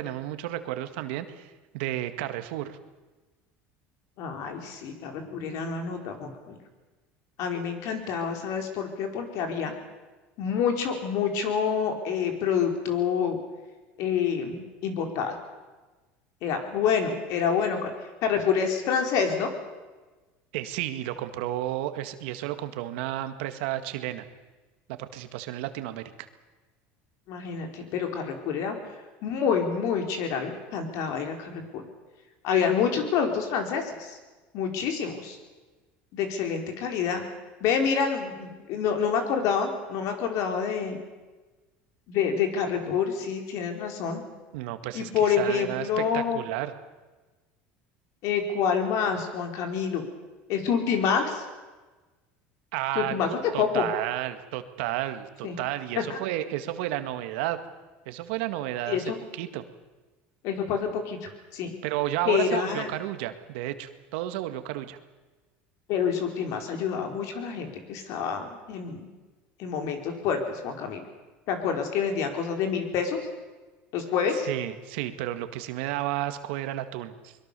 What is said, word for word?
tenemos muchos recuerdos también de Carrefour. Ay, sí, Carrefour era una nota conmigo. A mí me encantaba, ¿sabes por qué? Porque había mucho, mucho eh, producto eh, importado. Era bueno, era bueno. Carrefour es francés, ¿no? Eh, sí, y lo compró, es- y eso lo compró una empresa chilena, la participación en Latinoamérica. Imagínate, pero Carrefour era muy, muy chévere. A mí me encantaba ir a Carrefour. Había muchos productos franceses, muchísimos, de excelente calidad. Ve, mira, no, no me acordaba, no me acordaba de, de, de Carrefour, sí, tienes razón. No, pues Y es que por esa era ejemplo, espectacular. eh, ¿cuál más, Juan Camilo? ¿Es Ultimax? Ah, Ultimax hace poco. total, total, Sí. total. Y eso fue, eso fue la novedad. Eso fue la novedad hace Eso, poquito. eso fue hace poquito, sí. Pero ya ahora Que se volvió era, carulla, de hecho, todo se volvió carulla. pero eso Ultimax ayudaba mucho a la gente que estaba en, en momentos fuertes, Juan Camilo. ¿Te acuerdas que vendían cosas de mil pesos los jueves? Sí, sí, pero lo que sí me daba asco era el atún.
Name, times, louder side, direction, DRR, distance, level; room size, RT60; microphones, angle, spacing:
voice 1, 0.0-2.8 20.5-24.3 24.9-26.3 44.5-46.8 52.7-53.1 53.5-57.6 58.1-59.6 61.8-65.0 74.3-77.4, right 14 dB, 80° right, 9 dB, 1.9 m, -32 dB
voice 2, 4.2-6.6 7.4-9.7 10.4-13.4 14.0-15.4 16.4-17.9 18.2-19.5 27.3-28.7 29.2-31.8 32.4-34.2 34.5-35.4 36.1-37.3 37.6-41.0 42.1-44.2 44.9-46.4 48.2-50.0 50.5-51.4 52.9-53.3 53.6-53.9 55.4-55.6 55.9-56.2 58.9-59.2 60.4-61.7 62.2-62.9 65.9-69.1 69.6-71.0 71.5-73.2 73.9-74.5, left 7 dB, 65° left, 4 dB, 4.6 m, -27 dB
23.5 x 22.0 x 6.9 m, 1.2 s
supercardioid pair, 110°, 6 cm